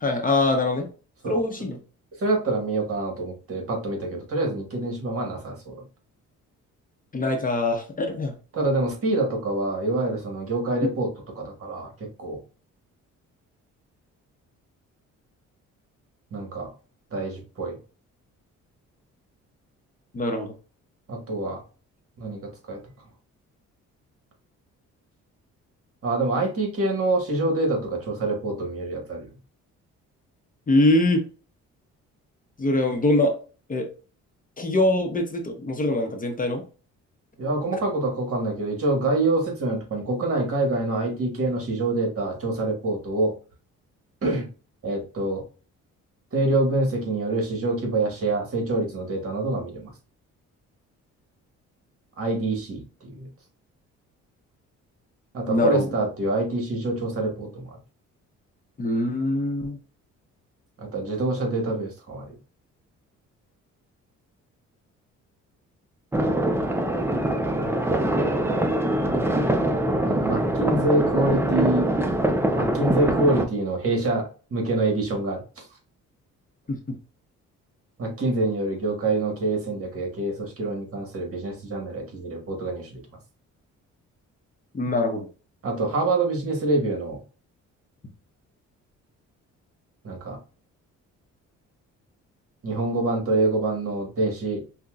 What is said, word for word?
はい、ああ、なるほどね。それ欲しいね。それだったら見ようかなと思ってパッと見たけど、とりあえず日経電子版はなさそうだった。ないか。ただでもスピーダとかはいわゆるその業界レポートとかだから結構なんか大事っぽい。なるほど。あとは何が使えたかな。あ、でも アイティー 系の市場データとか調査レポート見えるやつあるよ。ええー、それはどんな、え、企業別でと、もうそれでもなんか全体のいや、細かいことは分かんないけど、一応概要説明のところに国内、海外の アイティー 系の市場データ、調査レポートをえっと、定量分析による市場規模やシェア、成長率のデータなどが見れます。アイディーシー っていうやつ。あと、フォレスターっていう アイティー 市場調査レポートもある。うーん。あとは自動車データベースとかもある。マッキンゼークオリティ、マッキンゼークオリティの弊社向けのエディションがある。マッキンゼーによる業界の経営戦略や経営組織論に関するビジネスジャーナルや記事、レポートが入手できます。なるほど。あと、ハーバードビジネスレビューの、なんか、日本語版と英語版の電子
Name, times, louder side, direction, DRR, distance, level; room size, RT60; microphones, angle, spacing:
voice 1, 0.0-0.9 1.3-1.8 7.1-8.3 20.1-20.5 30.7-31.2 32.6-33.3 33.7-33.9 34.6-36.6 55.5-55.9 58.8-59.8 76.7-76.8 84.7-85.3, left 2 dB, 25° left, 4 dB, 0.8 m, -23 dB
voice 2, 2.2-5.8 8.5-11.1 11.3-12.4 16.3-16.7 17.1-17.8 21.1-21.6 22.2-22.4 22.7-22.8 26.0-29.3 37.4-43.3 44.2-44.5 44.8-45.4 46.3-49.9 52.2-53.3 55.3-57.8 60.8-62.4 67.6-68.5 70.0-71.9 72.5-75.7 78.0-83.0 85.6-87.2 90.0-90.4 92.6-94.6, right 2 dB, 50° right, 1 dB, 1.5 m, -26 dB
sound 1, 66.1-73.5, right 1 dB, 10° right, 0.6 m, -23 dB
5.4 x 2.2 x 2.4 m, 0.36 s
cardioid pair, 90°, 30 cm